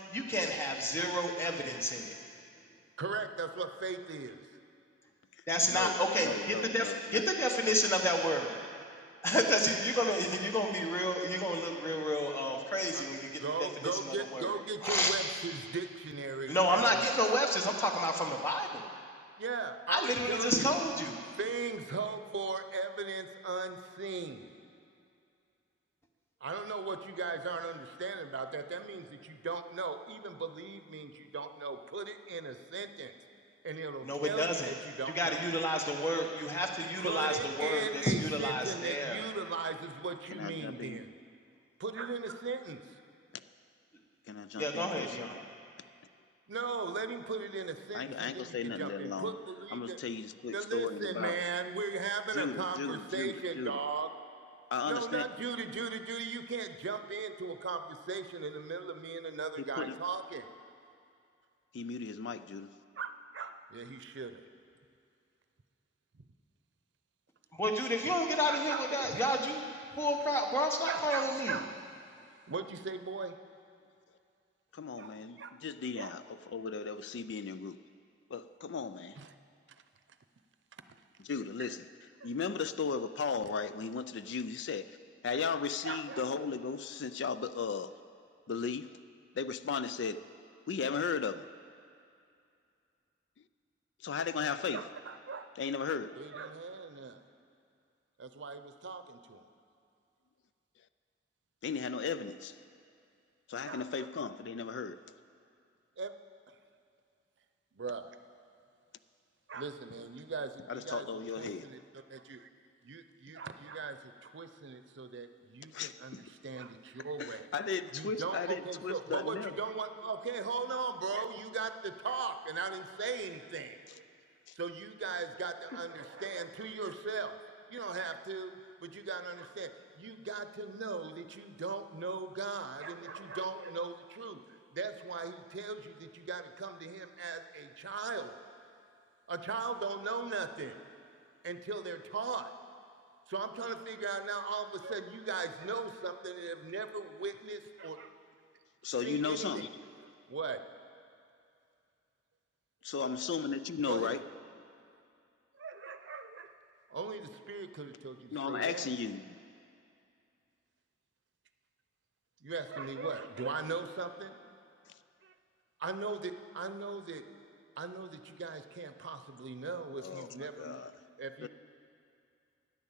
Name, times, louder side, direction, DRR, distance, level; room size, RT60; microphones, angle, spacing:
voice 1, 0.1-2.2 5.5-8.6 9.2-14.5 14.8-15.2 16.5-18.8 19.9-21.2 34.0-34.7 35.1-39.2 44.6-45.4 67.5-69.6 70.0-71.6, equal, 15° left, 3 dB, 1.1 m, -31 dB
voice 2, 3.0-4.4 12.9-13.0 13.4-17.1 19.4-20.7 21.4-24.4 26.4-33.1 33.6-35.4 37.0-41.1 41.8-43.0 46.5-50.0 50.5-54.1 54.8-60.5 63.0-64.4 68.4-69.2 70.9-71.8 72.5-73.3 75.0-75.6 76.0-76.2 79.2-79.3 82.2-82.3 85.8-86.2 94.7-95.5 96.2-97.2 98.2-99.4 103.6-104.1 106.0-106.1 107.8-108.1 109.5-111.1 111.4-112.5 112.8-117.5 117.9-124.0 124.6-127.4 127.7-128.5 128.8-134.4 134.7-138.3 139.3-140.8 141.4-142.5 143.3-148.1 149.0-149.7 150.3-150.6 153.9-154.2 155.6-156.5 156.9-158.9 162.4-164.4 165.2-165.3 165.8-167.2 167.8-170.8 171.2-171.5, right 4 dB, 80° right, 10 dB, 0.6 m, -38 dB
voice 3, 5.7-7.3 40.3-41.0 43.3-43.4 44.3-45.4 47.9-49.4 49.7-51.3 52.3-53.8 54.7-55.2 59.6-60.0 61.7-62.7 74.7-77.8 78.3-79.2 81.2-81.9 82.2-85.0 85.2-87.9 88.5-88.9 89.3-90.2 90.7-91.5 94.0-94.8 95.6-96.2 101.6-102.5 103.5-105.0 110.7-111.7 115.7-116.3 117.2-119.6 121.1-121.2 124.5-124.6 125.7-125.8 148.8-149.7 152.8-154.2 158.3-159.4 169.9-170.9 171.4-171.5, left 5 dB, 75° left, 13 dB, 0.4 m, -36 dB
12.0 x 9.9 x 7.3 m, 2.4 s
head